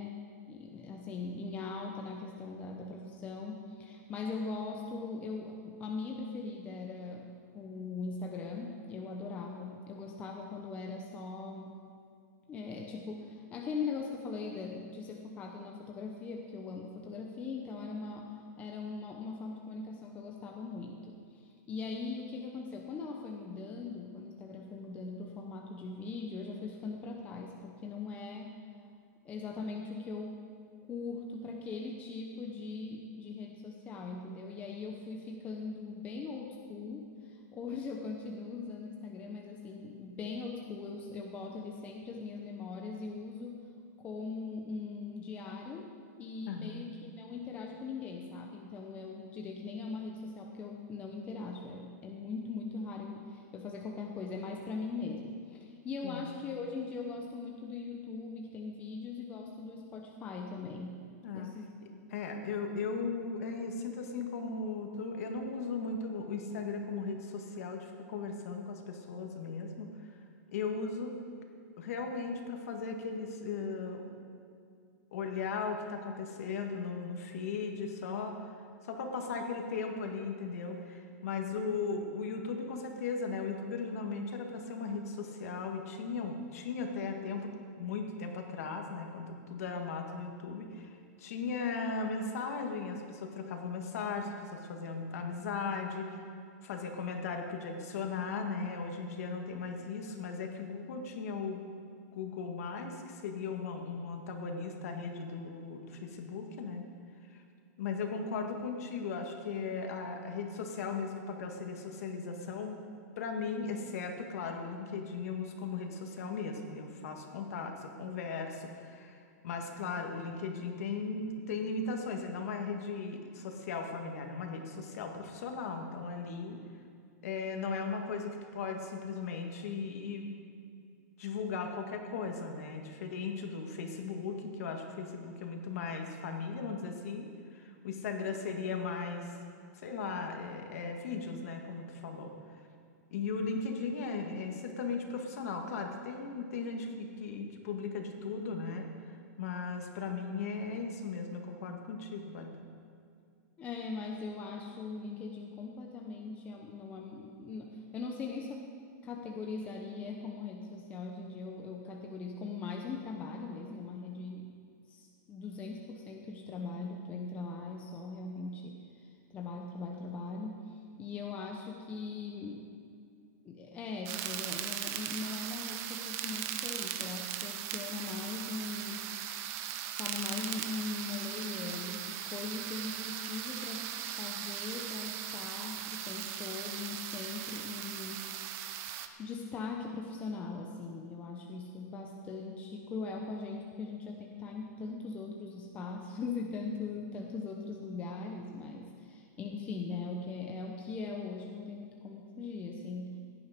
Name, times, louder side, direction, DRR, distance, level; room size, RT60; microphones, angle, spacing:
voice 1, 0.0-7.3 7.5-11.8 12.5-18.3 18.6-28.6 29.2-30.4 30.9-43.6 44.0-45.9 46.2-61.0 61.3-61.7 153.6-158.6 159.0-164.5 164.9-172.7 173.4-179.0 180.0-183.9 184.2-188.2 189.2-203.2, left 4 dB, 15° left, 1 dB, 0.8 m, -40 dB
voice 2, 46.5-46.8 56.0-56.3 61.2-61.5 62.1-69.9 70.5-71.1 71.8-74.0 75.1-78.5 78.9-87.5 87.8-96.2 96.6-101.7 102.1-106.9 107.3-107.4 107.8-112.8 113.2-126.6 127.2-130.3 131.2-139.3 139.8-142.3 143.1-148.9 149.4-152.5, left 4 dB, 55° left, 3 dB, 2.0 m, -37 dB
sound 1, 174.1-189.1, right 10 dB, 25° right, 0.7 m, -39 dB
16.5 x 10.5 x 5.2 m, 2.3 s
supercardioid pair, 170°, 10 cm